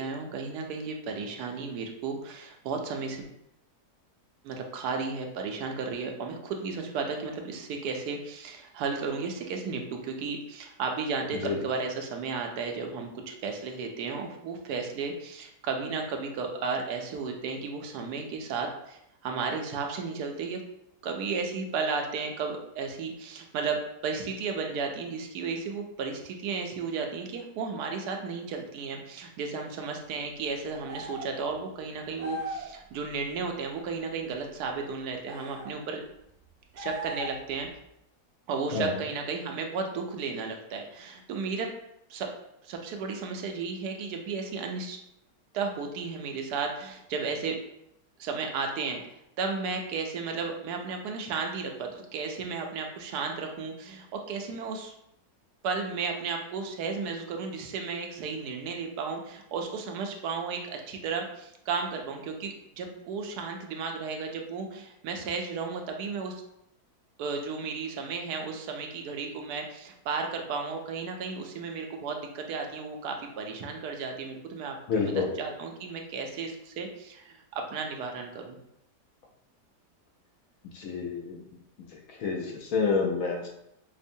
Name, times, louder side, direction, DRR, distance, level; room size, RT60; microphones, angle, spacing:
voice 1, 0.0-3.3 4.4-20.6 21.0-36.0 36.7-37.7 38.5-41.7 42.1-42.3 42.6-45.0 45.5-47.6 48.2-54.9 55.6-66.3 67.2-78.6, right 4 dB, 80° right, 3 dB, 1.1 m, -34 dB
sound 1, 30.8-31.4 32.2-32.7 35.3-35.7 36.7-37.5, equal, 55° right, 0.8 m, -38 dB
voice 2, 74.9-75.3 80.7-81.4 82.2-83.5, left 5 dB, 70° left, 1 dB, 0.9 m, -28 dB
5.1 x 2.1 x 2.6 m, 0.79 s
omnidirectional pair, 1.7 m